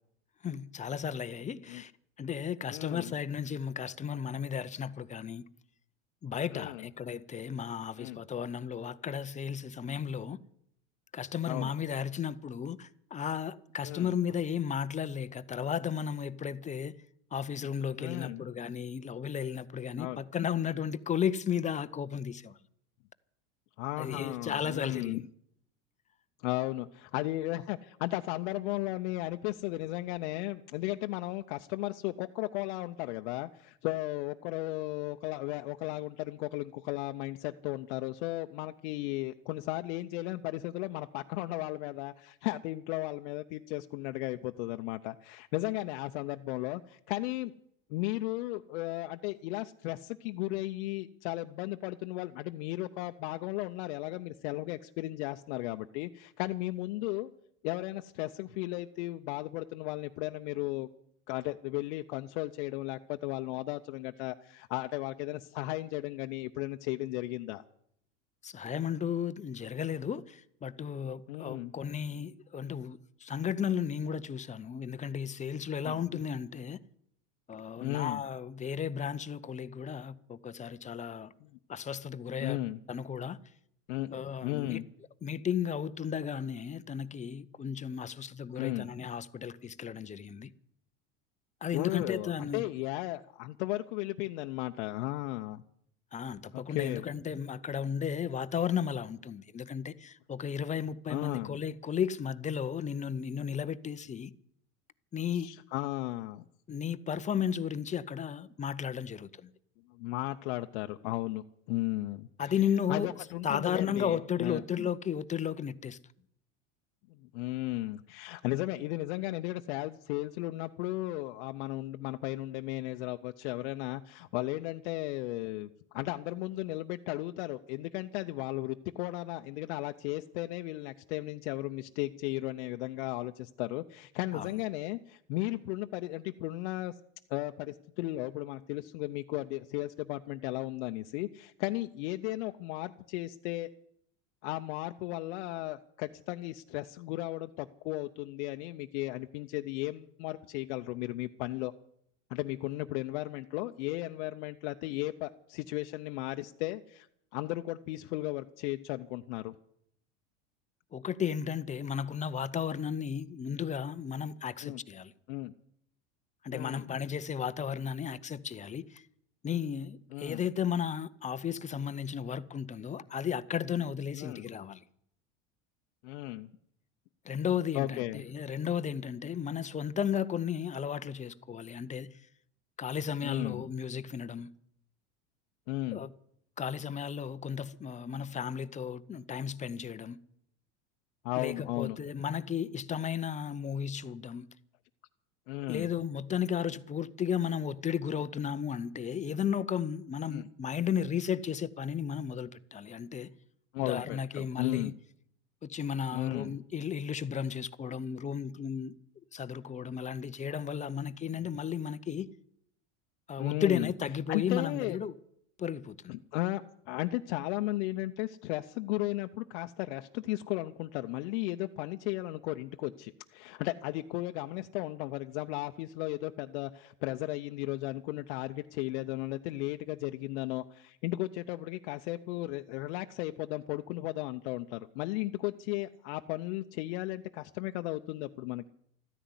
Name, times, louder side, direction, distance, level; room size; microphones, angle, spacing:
voice 1, 0.4-1.9 2.2-5.5 6.2-10.4 11.1-16.9 17.3-22.6 24.0-25.3 68.4-76.8 77.5-81.3 81.7-82.6 82.9-83.4 84.1-84.8 85.2-90.5 91.6-92.7 96.1-104.3 105.1-105.5 106.7-109.5 112.4-113.1 113.4-116.0 134.3-134.5 160.9-165.1 166.4-169.0 169.4-174.8 177.2-182.2 182.8-184.5 185.9-186.1 186.6-190.2 191.4-194.5 195.7-203.3 203.8-204.9 205.6-208.9 209.3-212.3 213.3-215.1 215.6-216.2, left 8 dB, 20° left, 0.6 m, -34 dB
voice 2, 2.7-3.1 6.5-6.9 8.0-8.2 11.4-11.7 13.8-14.2 18.0-18.4 20.0-20.2 23.8-25.2 26.4-47.5 47.9-57.3 57.6-60.9 61.3-67.6 71.3-71.7 75.8-76.0 77.8-78.2 81.4-81.5 82.4-82.8 83.9-84.9 88.5-88.9 91.7-95.6 96.5-97.1 101.1-101.5 105.3-106.4 109.9-112.5 112.9-114.6 117.1-136.9 137.3-143.7 144.4-151.7 152.3-157.1 157.3-159.5 164.6-164.8 165.3-165.5 166.5-166.9 170.1-170.4 174.1-174.5 176.0-176.5 177.7-178.2 183.2-183.6 185.7-186.1 191.2-192.0 195.5-195.9 200.3-200.5 203.7-204.9 206.1-206.6 213.4-213.9 214.3-215.0 216.1-238.7, left 18 dB, 70° left, 0.7 m, -35 dB
13.5 x 10.0 x 9.7 m
supercardioid pair, 115°, 35 cm